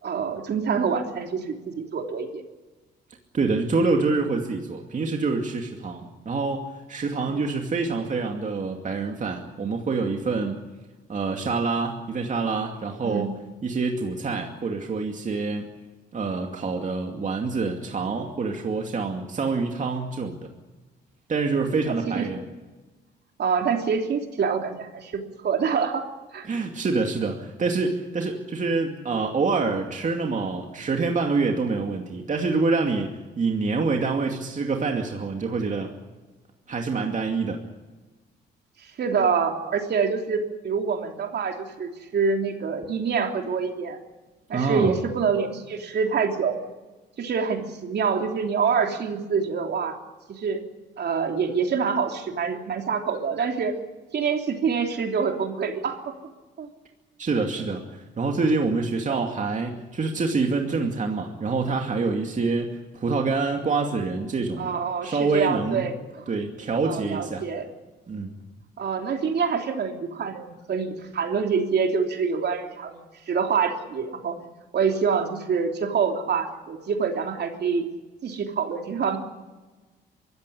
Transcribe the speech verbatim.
呃，中餐和晚餐就是自己做多一点。对的，周六周日会自己做，平时就是吃食堂，然后食堂就是非常非常的白人饭，我们会有一份呃沙拉，一份沙拉，然后嗯一些主菜，或者说一些呃烤的丸子、肠，或者说像三文鱼汤这种的，但是就是非常的白其人。啊、但其实听起来我感觉还是不错的。是的，是的，但是但是就是呃，偶尔吃那么十天半个月都没有问题。但是如果让你以年为单位去吃个饭的时候，你就会觉得还是蛮单一的。是的，而且就是比如我们的话，就是吃那个意面会多一点，但是也是不啊，能连续吃太久，就是很奇妙，就是你偶尔吃一次，觉得哇，其实呃也也是蛮好吃，蛮蛮下口的，但是天天吃天天吃就会崩溃掉。是的，是的。然后最近我们学校还就是这是一份正餐嘛，然后它还有一些葡萄干、瓜子仁这种的，哦哦，稍是这样，微能对，对调呃，了节一下。解。嗯。呃，那今天还是很愉快能和你谈论这些就是有关日常饮食的话题，然后我也希望就是之后的话有机会咱们还可以继续讨论这方面。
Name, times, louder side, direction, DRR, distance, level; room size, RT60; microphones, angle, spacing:
voice 1, 0.0-2.4 7.3-7.4 13.0-13.3 22.1-22.3 23.4-26.1 26.3-26.5 38.8-44.0 44.5-46.6 47.2-50.0 50.4-50.6 51.0-53.7 54.1-56.1 56.6-56.7 62.2-62.4 64.6-66.2 66.8-67.7 68.8-74.3 74.7-77.9 78.2-79.2, right 6 dB, 55° right, 4 dB, 3.3 m, -26 dB
voice 2, 3.3-10.6 11.1-13.3 13.6-15.7 16.1-20.5 21.3-22.4 26.5-33.1 33.4-35.9 36.7-37.6 44.5-45.0 57.2-64.8 65.0-65.9 66.3-67.4 68.1-68.3, right 4 dB, 40° right, 2 dB, 2.5 m, -26 dB
24.0 x 15.0 x 10.0 m, 1.2 s
cardioid pair, 105°, 20 cm